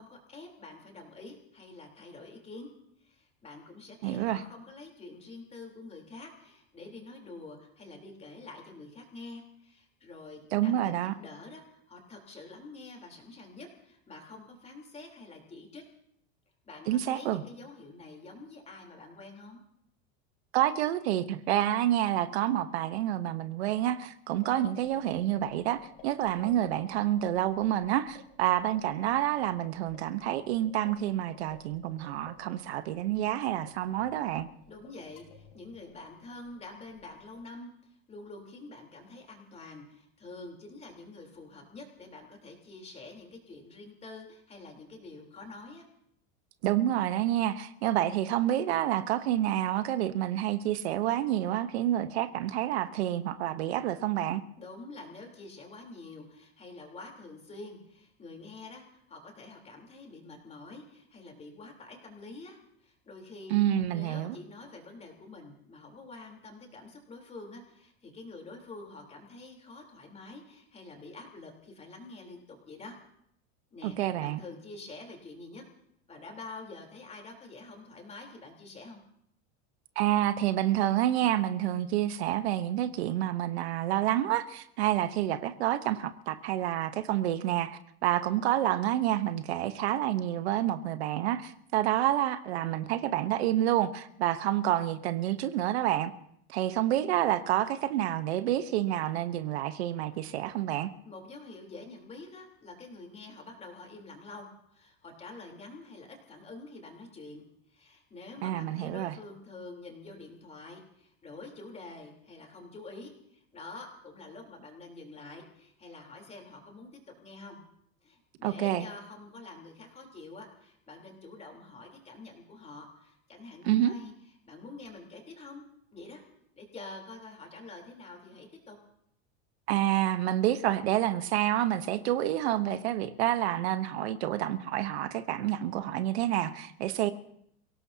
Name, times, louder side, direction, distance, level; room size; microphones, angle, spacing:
voice 1, 0.0-2.7 3.0-15.8 16.6-19.6 34.7-45.9 54.6-63.6 63.9-73.0 73.7-75.7 76.1-79.0 101.0-107.4 107.7-117.6 118.0-124.1 124.5-125.6 125.9-126.2 126.6-128.8, left 3 dB, 20° left, 3.6 m, -47 dB
voice 2, 4.0-4.4 10.5-11.1 16.9-17.4 20.5-34.5 46.6-54.4 63.5-64.4 73.8-74.4 80.0-96.1 96.5-100.9 108.4-109.1 118.4-118.9 123.6-123.9 129.7-137.1, right 13 dB, 90° right, 1.0 m, -28 dB
sound 1, 24.3-37.4, left 3 dB, 70° left, 5.0 m, -56 dB
30.0 x 17.0 x 2.8 m
supercardioid pair, 135°, 31 cm